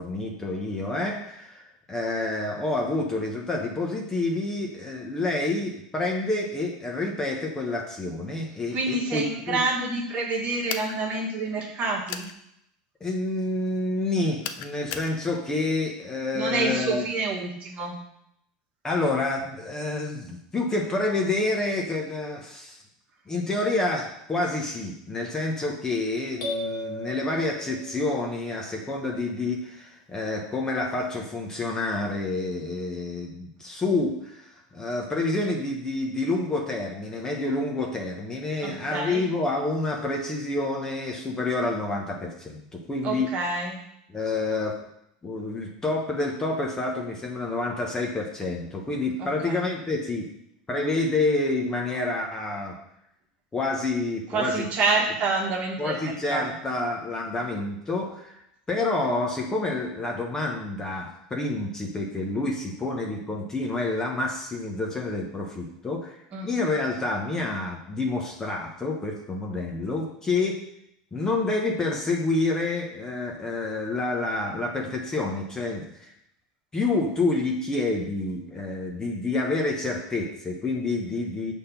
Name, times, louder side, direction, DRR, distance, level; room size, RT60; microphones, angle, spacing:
voice 1, 0.0-9.6 13.0-17.0 18.8-22.8 23.3-43.3 44.1-44.8 45.2-50.3 50.7-52.8 53.5-54.7 55.8-58.4 58.7-70.6 71.1-76.1 76.7-81.5, left 2 dB, 15° left, 0 dB, 1.1 m, -28 dB
voice 2, 8.7-12.3 16.3-17.9 38.6-39.3 43.0-43.8 49.2-49.6 54.3-56.5 66.3-66.5, right 3 dB, 40° right, -1 dB, 1.7 m, -28 dB
sound 1, 10.7-11.0 12.1-12.3 14.4-15.1, left 9 dB, 55° left, 0.6 m, -34 dB
sound 2, 26.4-28.3, left 1 dB, 80° left, 1.8 m, -35 dB
6.4 x 3.7 x 5.8 m, 0.79 s
supercardioid pair, 130°, 4 cm